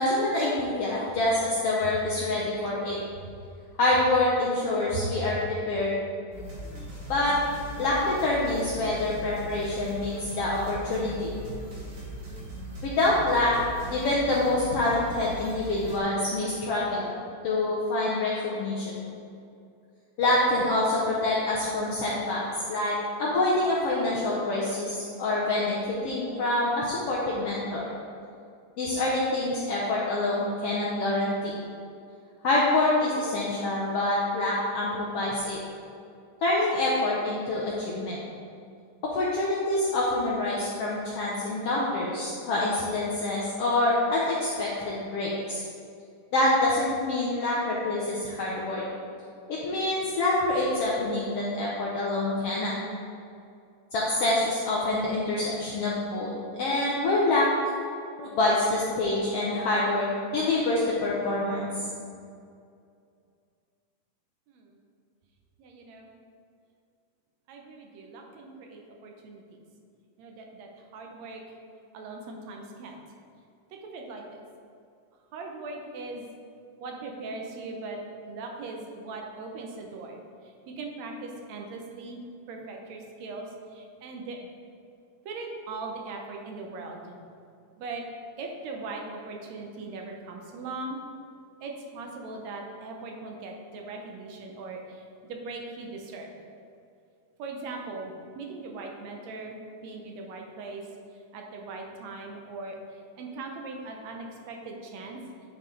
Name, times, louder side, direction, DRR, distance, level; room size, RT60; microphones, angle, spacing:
voice 1, 0.0-3.0 3.8-6.0 7.1-7.4 7.8-11.3 12.8-13.5 13.9-17.1 17.4-19.0 20.2-22.4 22.7-27.9 28.8-31.5 32.4-35.6 36.4-38.2 39.1-45.6 46.3-48.8 49.5-52.7 53.9-56.3 56.6-57.5 58.2-60.0 60.3-61.7, left 2 dB, 70° left, -6 dB, 1.4 m, -26 dB
sound 1, 6.3-16.0, right 1 dB, 50° right, 2.6 m, -39 dB
voice 2, 65.6-66.1 67.5-69.4 70.2-70.7 70.9-71.4 71.9-73.0 73.9-74.2 75.3-76.2 76.8-78.0 78.3-80.2 80.8-82.2 82.5-83.5 84.0-84.4 85.3-87.2 87.8-88.0 88.4-91.0 91.6-94.8 95.3-96.3 97.4-99.6 99.8-100.8 101.3-102.8 103.2-105.2, right 3 dB, 70° right, 1 dB, 1.8 m, -39 dB
10.0 x 4.7 x 3.9 m, 2.4 s
omnidirectional pair, 3.7 m